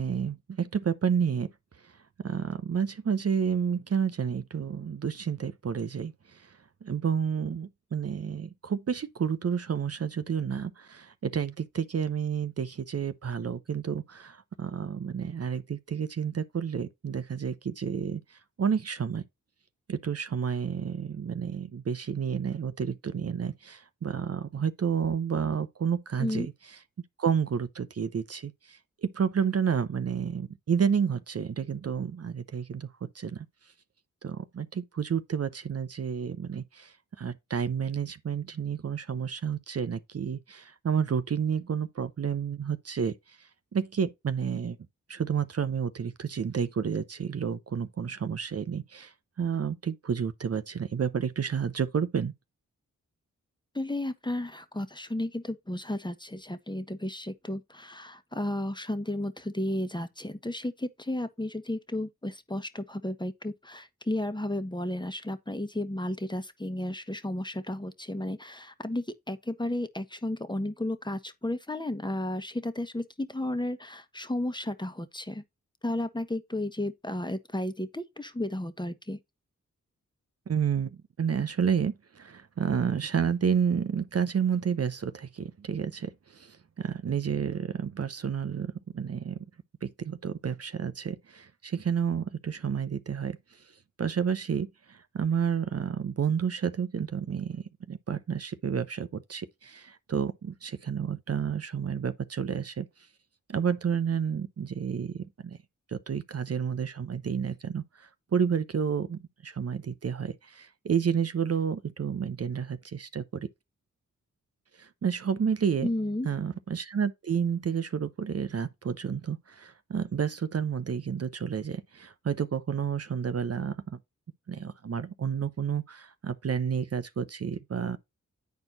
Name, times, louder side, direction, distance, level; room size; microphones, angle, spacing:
voice 1, 0.0-1.5 1.8-1.9 2.2-6.5 6.8-18.2 18.6-19.2 19.9-26.5 27.2-33.5 34.2-44.8 45.1-52.3 80.5-89.4 89.8-93.4 94.0-102.9 103.5-105.6 105.9-113.5 114.8-115.9 116.2-124.0 124.5-128.0, right 7 dB, 50° right, 0.7 m, -30 dB
voice 2, 53.7-75.4 75.8-79.2 115.8-116.3, left 1 dB, 15° left, 1.2 m, -33 dB
9.4 x 4.5 x 4.0 m
cardioid pair, 50°, 31 cm